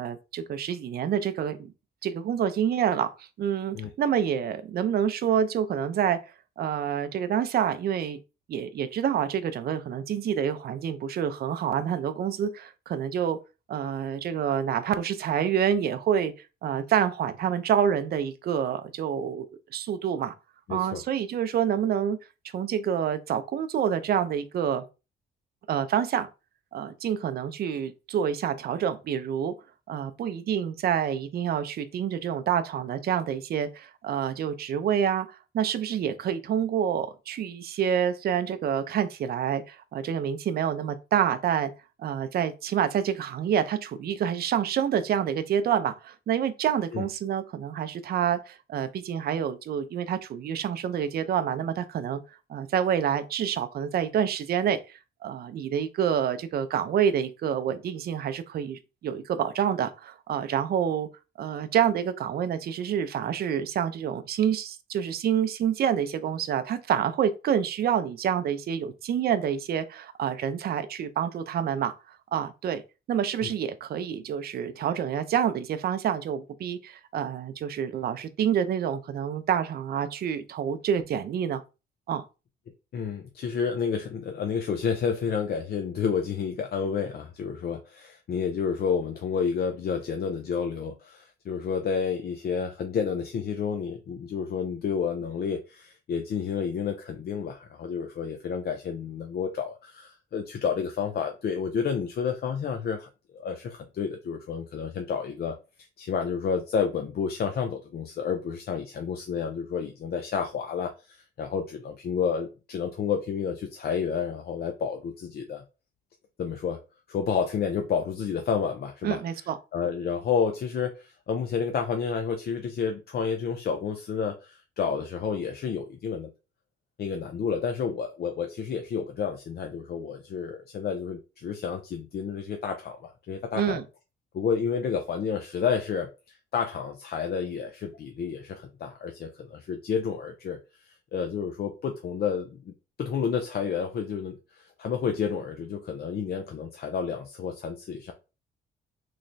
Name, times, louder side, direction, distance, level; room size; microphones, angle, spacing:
voice 1, 0.0-1.6 2.0-6.2 6.6-8.2 8.5-13.4 13.7-16.3 16.6-19.5 19.7-20.3 20.7-22.2 22.5-24.8 25.7-26.3 26.7-29.5 29.9-41.7 42.0-52.2 52.5-54.8 55.2-61.1 61.4-71.9 72.3-72.8 73.1-81.6 82.1-82.2 119.0-119.6 133.5-133.8, right 8 dB, 50° right, 0.5 m, -27 dB
voice 2, 20.7-21.0 46.9-47.1 73.4-73.5 82.9-105.5 106.0-115.6 116.4-116.8 117.1-119.2 119.7-126.3 127.0-133.8 134.3-140.6 140.8-142.7 143.0-148.1, left 6 dB, 50° left, 0.5 m, -30 dB
3.1 x 2.0 x 3.9 m
cardioid pair, 90°, 20 cm